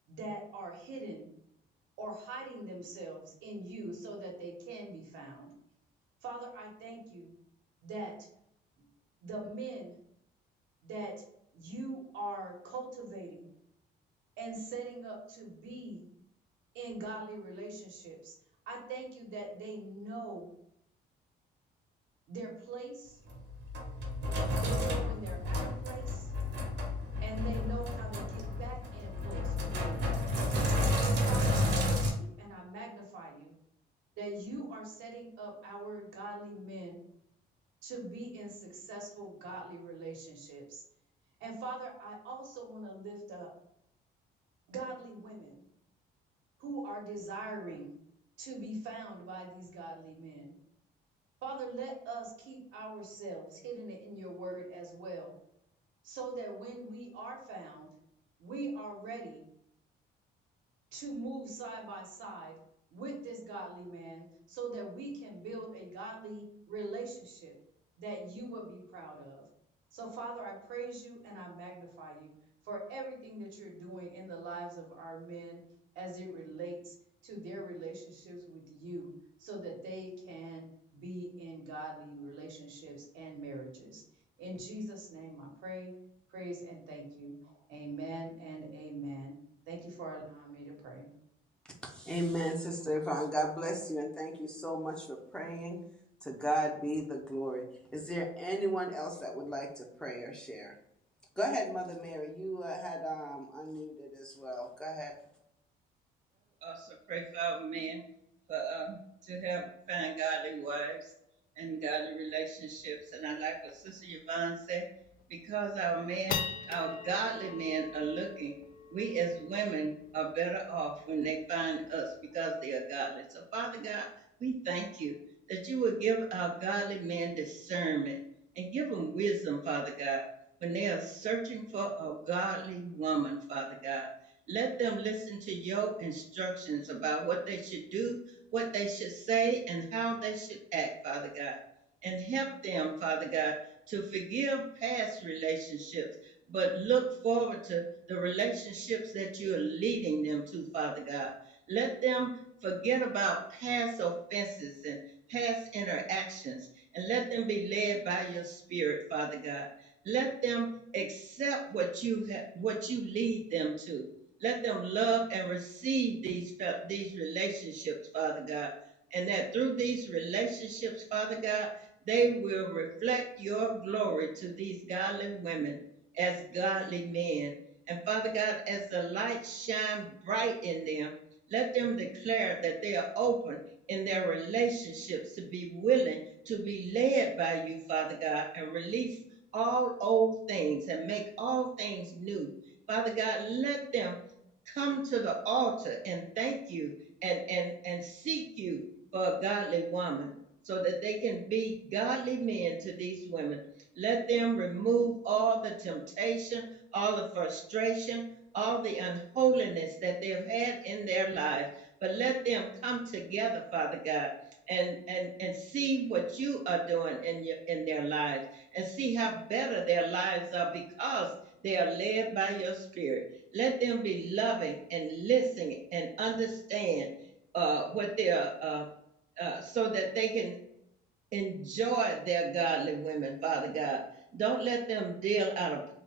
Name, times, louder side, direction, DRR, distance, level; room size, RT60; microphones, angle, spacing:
voice 1, 0.1-1.3 2.0-5.5 6.2-7.3 7.8-8.3 8.8-8.9 9.2-10.0 10.8-11.2 11.5-13.5 14.4-16.1 16.7-18.3 18.7-20.5 22.3-23.2 24.6-26.3 27.2-30.1 31.0-33.5 34.2-37.0 37.8-40.8 41.4-43.5 44.7-45.6 46.6-47.9 48.4-50.6 51.4-55.4 56.0-57.9 58.4-59.4 60.9-62.6 62.9-67.5 68.0-69.5 69.9-72.3 72.6-75.6 75.9-76.9 77.2-79.1 79.4-80.7 80.9-84.0 84.4-85.9 86.3-89.4 89.7-91.1, right 2 dB, 85° right, 0 dB, 1.2 m, -43 dB
Sink (filling or washing), 23.3-32.1, left 1 dB, 65° right, 1.1 m, -31 dB
voice 2, 91.8-95.8 96.2-97.6 97.9-100.7 101.4-105.1, right 1 dB, 5° left, 0 dB, 0.7 m, -36 dB
voice 3, 106.6-108.0 108.5-111.1 111.6-114.8 115.3-116.4 116.7-118.5 118.9-124.1 124.4-125.1 125.5-128.2 128.6-130.3 130.6-134.1 134.5-138.2 138.5-141.6 142.0-143.6 143.9-151.3 151.7-152.3 152.6-155.0 155.3-156.7 156.9-160.7 160.9-164.0 164.4-168.7 169.1-175.8 176.1-177.5 177.9-181.1 181.5-183.6 183.9-186.2 186.5-189.2 189.5-192.5 192.9-194.2 194.7-196.9 197.2-198.8 199.1-200.3 200.6-203.6 204.0-206.6 206.9-208.2 208.5-214.3 214.7-221.3 221.6-223.2 223.5-227.1 227.5-228.9 229.4-230.6 231.3-234.0 234.3-235.9, right 5 dB, 40° right, 1 dB, 0.5 m, -32 dB
sound 1, 112.8-112.9 113.2-113.3 113.6-113.9 114.4-114.5 115.0-115.4 115.8-122.4, left 6 dB, 50° left, 0.4 m, -42 dB
3.7 x 2.3 x 3.4 m, 0.75 s
cardioid pair, 120°, 19 cm